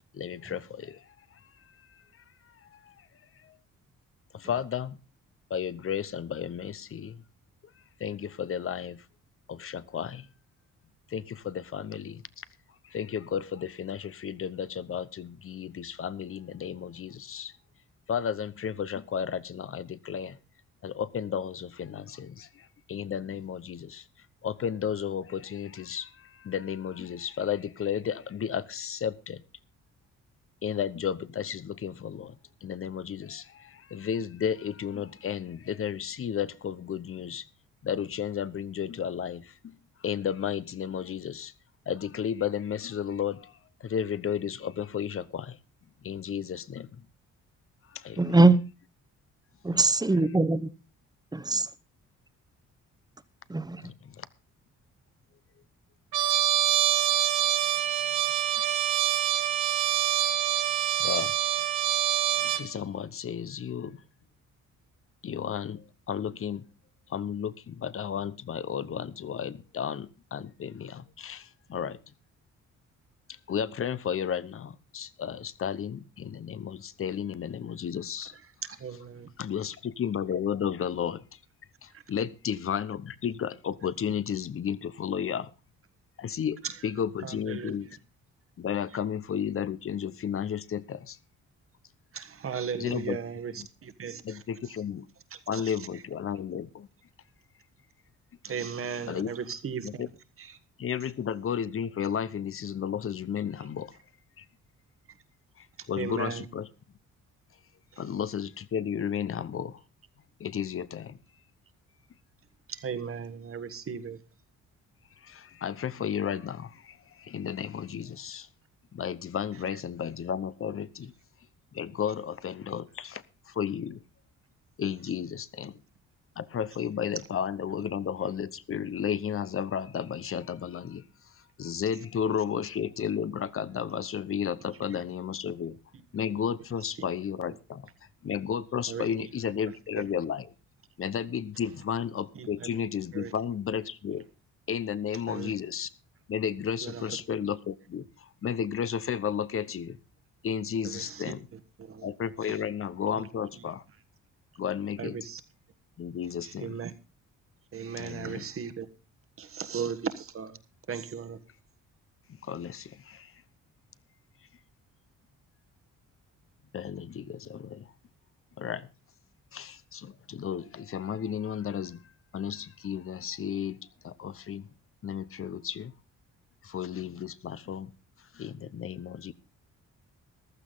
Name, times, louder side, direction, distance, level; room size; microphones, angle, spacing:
voice 1, 0.1-1.0 2.8-2.9 4.3-5.0 5.5-7.2 8.0-9.0 9.5-10.3 11.1-12.2 12.9-17.5 18.1-20.4 20.8-24.0 24.4-29.4 30.6-32.3 32.6-37.4 37.8-39.7 40.0-41.5 41.9-43.5 43.8-45.6 46.0-46.9 47.9-48.4 53.8-54.3 61.0-61.3 61.6-61.7 62.4-64.0 65.2-66.6 67.1-72.0 73.5-78.3 79.4-81.2 81.8-85.5 86.2-86.6 86.8-87.9 88.6-91.2 92.8-93.2 93.6-93.7 94.2-95.1 95.5-96.9 99.1-99.3 99.8-100.1 100.8-103.9 104.4-104.5 105.9-106.7 108.0-109.8 110.4-111.2 115.2-118.5 118.9-121.1 121.7-124.0 124.8-125.7 126.4-131.0 131.6-135.8 136.1-137.9 138.2-140.5 141.0-144.2 144.7-145.9 146.3-148.0 148.4-150.0 150.4-151.5 152.0-153.8 154.6-155.2 156.0-156.7 158.0-158.5 162.4-163.3 166.7-167.9 168.6-168.9 169.5-172.0 172.3-173.8 174.0-174.7 175.0-175.9 176.6-177.9 178.3-179.3, left 8 dB, 45° left, 0.9 m, -33 dB
voice 2, 48.2-48.6 49.6-50.7 51.3-51.7 53.5-53.8, right 2 dB, 15° right, 1.1 m, -21 dB
Trumpet, 56.1-62.7, right 11 dB, 85° right, 1.8 m, -25 dB
voice 3, 78.6-79.3 81.9-82.0 86.6-86.8 87.2-87.9 92.1-94.4 95.3-95.8 98.4-100.0 100.4-100.6 105.8-106.5 107.9-108.0 112.7-114.2 134.8-135.0 138.9-139.1 140.0-140.1 142.3-142.7 143.1-143.3 145.3-145.5 146.8-147.0 150.8-152.1 152.5-152.6 153.2-153.3 155.0-155.4 156.4-156.9 157.7-158.9 159.4-160.6 160.9-161.4, right 6 dB, 45° right, 1.5 m, -37 dB
15.0 x 12.0 x 3.9 m
cardioid pair, 90°, 30 cm